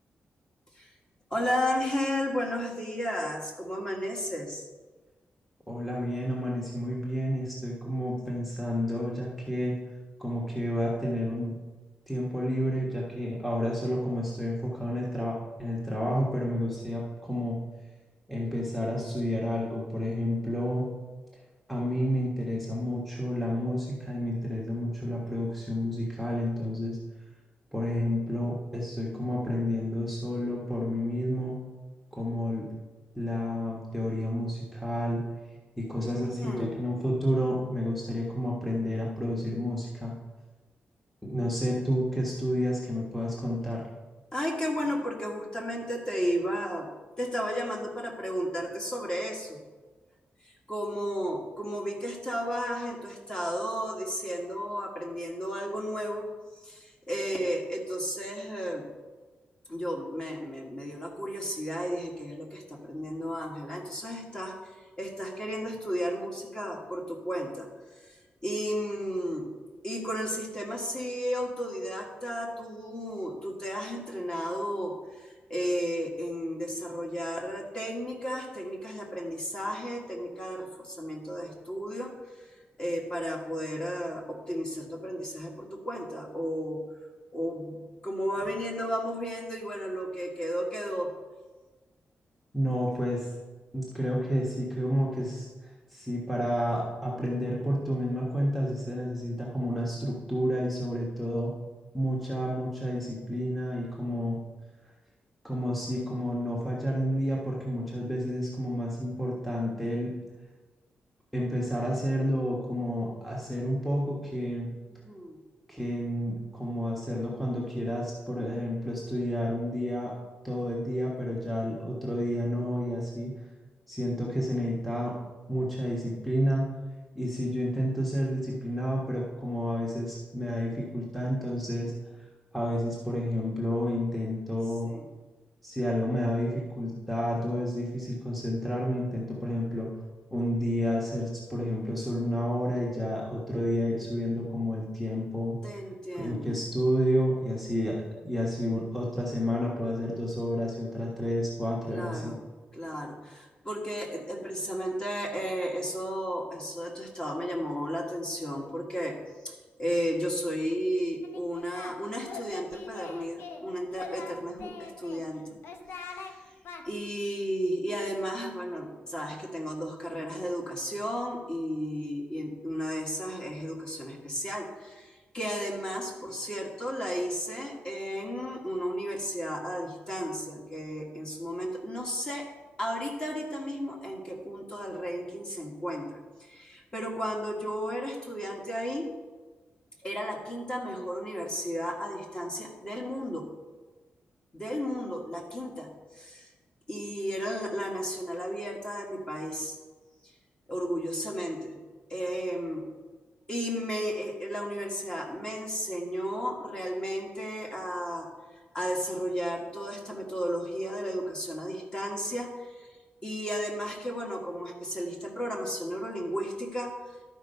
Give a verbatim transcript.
Hola Ángel, buenos días, ¿cómo amaneces? Hola, bien, amanecí muy bien y estoy como pensando, ya que como que voy a tener un tiempo libre, ya que ahora solo como estoy enfocado en el trabajo, en el trabajo, pero me gustaría como empezar a estudiar algo. Por ejemplo, a mí me interesa mucho la música y me interesa mucho la producción musical, entonces, por ejemplo, estoy como aprendiendo solo por mí mismo, como l- la teoría musical y cosas así, ya que en un futuro me gustaría como aprender a producir música. No sé tú qué estudias que me puedas contar. Ay, qué bueno, porque justamente te iba, te estaba llamando para preguntarte sobre eso. Como, como vi que estabas en tu estado diciendo, aprendiendo algo nuevo, eh, entonces eh, yo me, me, me dio la curiosidad y dije, ¿qué es lo que está aprendiendo Ángela? Entonces estás, estás queriendo estudiar música por tu cuenta. Y, y con el sistema así autodidacta, tú, tú te has entrenado eh, en desarrollar técnicas, técnicas de aprendizaje, técnicas de reforzamiento de estudio eh, para poder uh, optimizar tu aprendizaje por tu cuenta. O, o como va viniendo, vamos viendo y bueno, lo que quedó, quedó. No, pues creo que sí, creo como que es, sí, para aprender por tu misma cuenta sí se necesita como una estructura y sobre todo mucha, mucha disciplina y como como si, como no fallar un día, porque muchas veces es como más importante el empezar a hacerlo, como hacer un poco que, que en- como hacerlo cuando quieras, por ejemplo, estudiar un día, todo el día, pero ya el otro día no, y así. Siento que se necesita mucha disciplina. Y si yo intento ser disciplinado, pero como a veces me da dificultad, entonces a veces, por ejemplo, intento, Sí. si algo me da dificultad o es difícil concentrarme, intento, por ejemplo, un día hacer, por ejemplo, solo una hora y ya otro día ir subiendo como el tiempo Te en que entiendo. estudio y así, y así u- otra semana puedo hacer dos horas y otra tres, cuatro y así. Claro, claro. Porque eh, precisamente eh, eso, eso de tu estado me llamó la atención porque eh, yo soy una, una estudiante empedernida, una enter- eterna ju- estudiante. Y, y además, bueno, sabes que tengo dos carreras de educación y, y en- una de esas es educación especial, que además, por cierto, la hice en una universidad a distancia, que en su momento, no sé ahorita, ahorita mismo en qué punto del ranking se encuentra, pero cuando yo era estudiante ahí, era la quinta mejor universidad a distancia del mundo, del mundo, la quinta, y era la, la nacional abierta de mi país, orgullosamente. Eh, y me, eh, la universidad me enseñó realmente a, a desarrollar toda esta metodología de la educación a distancia y además que, bueno, como especialista en programación neurolingüística,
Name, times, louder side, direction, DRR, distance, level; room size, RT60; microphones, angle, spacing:
voice 1, 1.3-4.6 36.0-36.7 44.3-46.9 47.2-49.6 50.4-56.3 56.6-58.8 59.7-67.7 67.9-69.5 69.8-86.8 87.3-87.8 88.0-91.1 115.0-115.4 134.8-135.1 145.6-146.6 151.9-152.4 152.7-159.1 159.4-165.6 165.9-166.5 166.8-182.4 182.8-189.1 190.0-193.4 194.5-196.5 196.9-199.7 200.2-200.3 200.7-201.8 202.1-202.9 203.5-208.3 208.7-217.2, equal, 25° left, -1 dB, 1.7 m, -33 dB
voice 2, 5.7-9.8 10.2-11.5 12.1-17.6 18.3-20.9 21.7-27.0 27.7-31.6 32.1-32.7 33.1-35.2 35.8-40.2 41.2-43.9 92.5-93.3 93.7-95.5 95.9-101.5 101.9-104.4 105.4-110.1 111.3-114.7 115.7-120.1 120.4-123.3 123.9-125.1 125.5-126.7 127.1-131.9 132.5-134.9 135.6-139.9 140.3-145.6 146.2-148.0 148.2-152.3, equal, 5° left, -4 dB, 1.2 m, -30 dB
Singing, 161.2-161.9 162.2-163.6 163.9-165.2 165.6-166.3 166.6-166.8, left 5 dB, 80° left, 0.9 m, -42 dB
12.0 x 4.5 x 5.4 m, 1.3 s
wide cardioid pair, 145°, 4 cm